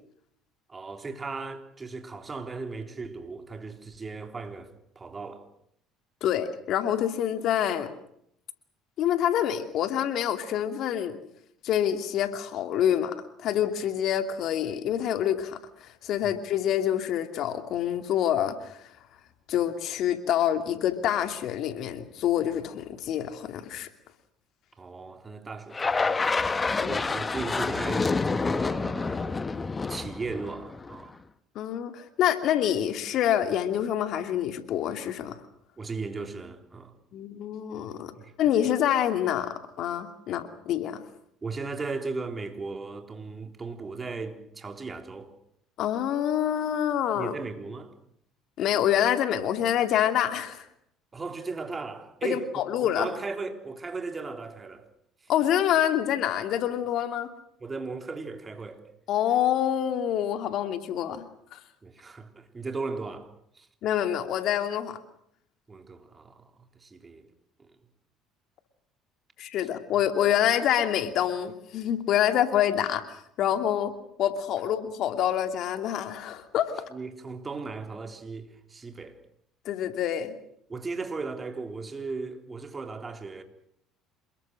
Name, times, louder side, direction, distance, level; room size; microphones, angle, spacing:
voice 1, 0.7-5.4 16.2-16.4 24.8-26.2 26.9-29.4 29.9-31.2 35.8-36.9 38.2-38.3 41.4-45.3 47.2-47.9 51.1-54.9 57.6-58.8 61.8-63.7 65.7-67.3 67.6-67.7 69.6-69.7 76.9-79.2 80.7-83.4, right 4 dB, 25° right, 3.7 m, -37 dB
voice 2, 6.2-7.9 9.0-11.1 11.6-18.8 19.5-23.9 26.8-27.0 31.5-35.4 37.1-38.1 38.4-41.0 45.8-47.3 48.6-50.6 52.2-53.1 55.3-57.3 59.1-61.2 61.5-61.6 63.8-65.0 69.4-76.7 79.6-80.3, left 10 dB, 60° left, 2.6 m, -26 dB
sound 1, 25.7-31.1, left 4 dB, 25° left, 1.3 m, -28 dB
28.0 x 22.0 x 6.4 m
hypercardioid pair, 65°, 0 cm